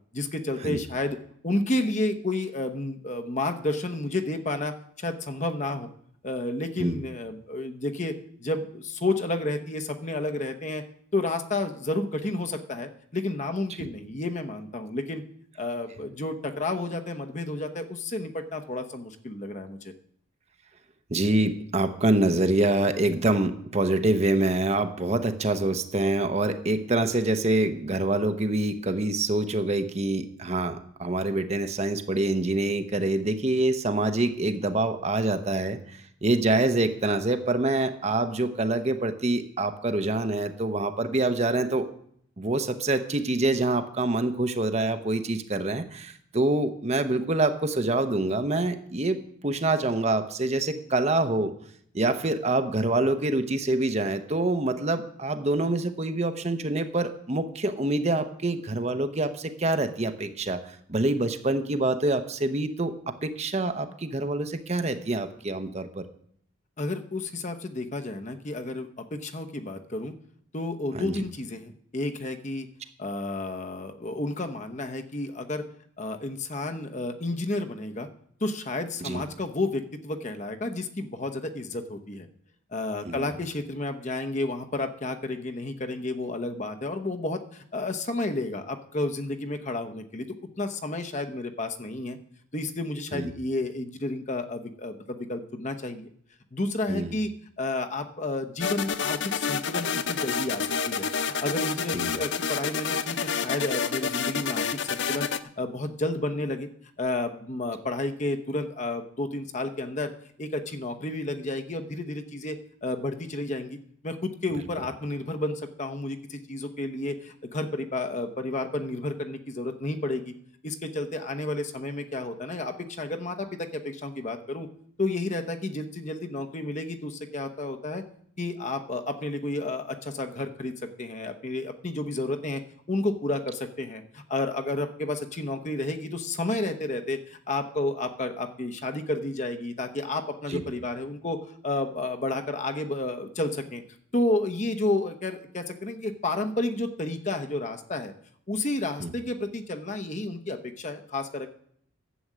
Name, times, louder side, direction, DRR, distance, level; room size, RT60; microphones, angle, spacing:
voice 1, 0.1-1.2 1.4-5.9 6.2-10.8 11.1-15.2 15.6-19.9 66.8-70.1 70.5-72.7 73.0-75.6 76.0-78.1 78.4-82.3 82.7-90.3 90.6-92.2 92.5-96.1 96.5-97.3 97.6-105.3 105.6-106.7 107.0-110.1 110.4-120.3 120.6-124.7 125.0-128.0 128.4-132.6 132.9-143.8 144.1-148.1 148.5-151.5, left 2 dB, 35° left, 6 dB, 0.9 m, -31 dB
voice 2, 21.1-41.9 42.4-51.5 51.9-66.1 70.9-71.2 79.0-79.2 83.0-83.2 93.1-93.3 96.9-97.1 101.9-102.1 140.5-140.6 149.0-149.1, right 2 dB, 30° right, 8 dB, 0.8 m, -26 dB
sound 1, 98.6-105.4, left 6 dB, 60° left, 0.6 m, -29 dB
11.0 x 7.9 x 7.4 m, 0.65 s
head